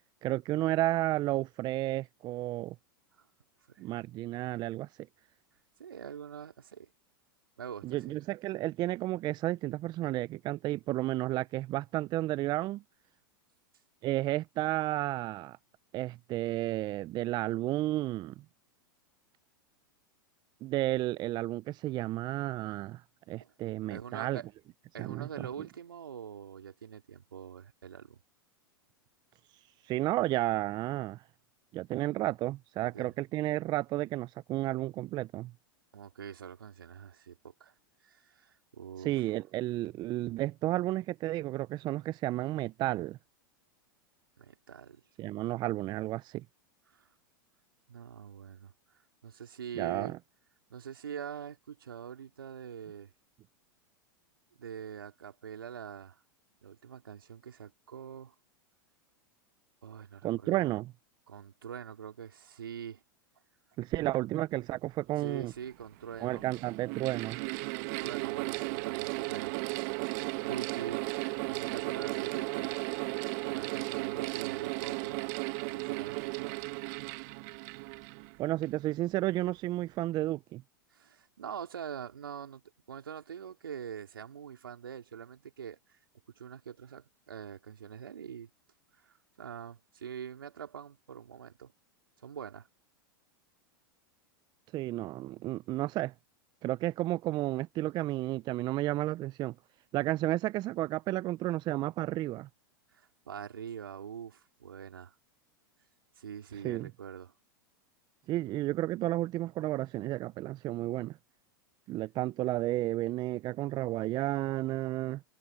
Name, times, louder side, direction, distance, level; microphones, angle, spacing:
voice 1, 0.2-2.7 3.8-4.9 7.8-12.8 14.0-15.6 15.9-18.3 20.6-23.0 23.3-24.4 25.0-25.3 29.8-31.2 31.7-35.5 39.0-43.2 45.2-46.4 49.8-50.2 60.2-60.9 63.8-65.5 66.2-67.4 78.4-80.6 94.7-96.1 96.6-99.5 99.9-102.5 106.6-106.9 108.3-111.2 111.9-115.2, right 16 dB, 40° right, 0.7 m, -32 dB
voice 2, 5.8-6.9 7.6-8.2 23.4-23.5 23.9-24.5 24.9-28.2 32.8-33.1 35.9-37.7 38.0-39.2 44.4-45.0 46.9-47.1 47.9-48.7 49.2-50.1 50.7-53.1 54.6-56.2 56.6-58.3 59.8-60.7 61.3-63.0 65.2-66.5 68.0-69.5 70.4-71.0 71.3-72.8 73.4-75.3 75.6-76.6 80.9-82.6 82.9-85.8 86.4-88.5 89.0-91.7 92.2-92.7 102.9-105.1 106.2-107.3, right 8 dB, 80° right, 4.2 m, -44 dB
Mechanical fan, 65.2-65.3 66.1-78.8, right 28 dB, 55° right, 1.3 m, -35 dB
hypercardioid pair, 100°, 12 cm